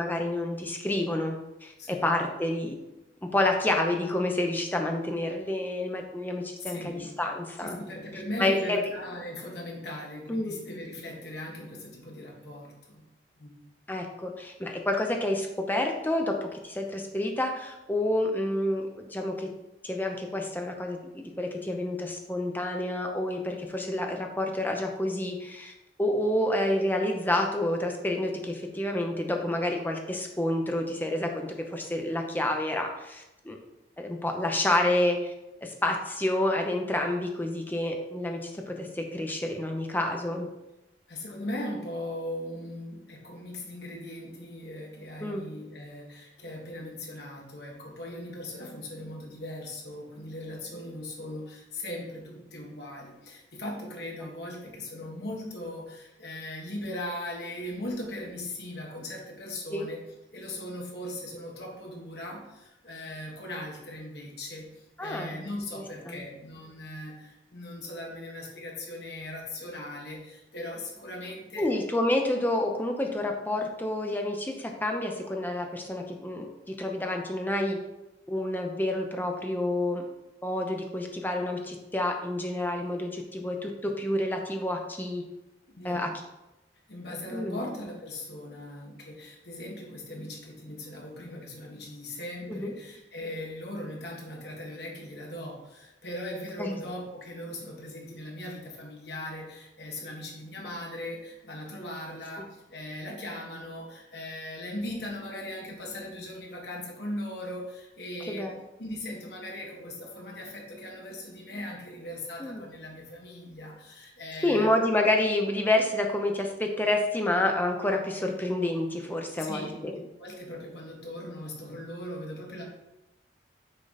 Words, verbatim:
Magari non ti scrivono, è Sì. parte di un po' la chiave di come sei riuscita a mantenere le ma le amicizie anche a Sì, sì, sì, distanza. perché per me Ma la è è ve lealtà è fondamentale, quindi si Mh. deve riflettere anche in questo tipo di rapporto. Mh. Ecco, ma è qualcosa che hai scoperto dopo che ti sei trasferita o, mhmm, diciamo che ti ave anche questa è una cosa di di quelle che ti è venuta spontanea o è perché forse la il rapporto era già così, o o hai realizzato trasferendoti che effettivamente dopo magari qualche scontro ti sei resa conto che forse la chiave era, mhmm, ehm, un po' lasciare spazio ad entrambi così che l'amicizia potesse crescere in ogni caso? Ma secondo me è un po' un ecco, un mix di ingredienti, ehm, che Mh. hai ehm, che hai appena menzionato, ecco. Poi ogni persona funziona in modo diverso, quindi le relazioni non sono sempre tutte uguali. Di fatto credo a volte che sono molto, ehm, liberale e molto permissiva con certe Sì. persone e lo sono forse sono troppo dura, ehm, con altre invece. Ehm, Ah, non so interessan perché, non non so darmene una spiegazione razionale, però sicuramente Quindi il tuo metodo o comunque il tuo rapporto di amicizia cambia a seconda della persona che, mhmm, ti trovi davanti, non hai un vero e proprio modo di coltivare un'amicizia in generale, in modo oggettivo, è tutto più relativo a chi ehm, a chi In in base al mh. rapporto e alla persona anche. Ad esempio questi amici che ti menzionavo prima, che sono amici di sempre, Mh-mh. ehm, loro ogni tanto una tirata di orecchie gliela do, però è vero dopo che loro sono presenti nella mia vita familiare, ehm, sono amici di mia madre, vanno a trovarla, Sì. ehm, la chiamano, ehm, la invitano magari anche a passare due giorni in vacanza con loro, Che e bello. quindi sento magari, ecco, questa forma di affetto che hanno verso di me anche riversata poi Mh. nella mia famiglia. Sì, in Ehm modi magari diversi da come ti aspetteresti, ma ancora più sorprendenti forse a Sì, volte. a volte proprio quando torno sto con loro, vedo proprio la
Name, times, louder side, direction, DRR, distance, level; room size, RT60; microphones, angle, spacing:
voice 1, 0.0-2.7 3.2-7.8 8.4-8.8 10.3-10.5 13.9-19.5 19.8-25.7 26.0-33.6 34.0-35.3 35.6-40.5 45.2-45.4 59.7-59.9 65.0-65.4 65.7-66.2 71.2-77.8 78.3-80.0 80.4-85.3 85.8-86.1 87.3-87.6 92.5-92.7 96.6-96.7 108.3-108.6 112.4-112.6 114.4-120.0, left 1 dB, 10° left, 3 dB, 0.7 m, -29 dB
voice 2, 6.6-7.2 7.6-13.0 13.4-13.5 41.1-60.0 60.3-71.7 85.7-86.1 86.9-108.5 108.8-114.7 119.4-122.6, left 1 dB, 70° left, -1 dB, 1.5 m, -39 dB
6.6 x 3.9 x 4.0 m, 0.96 s
head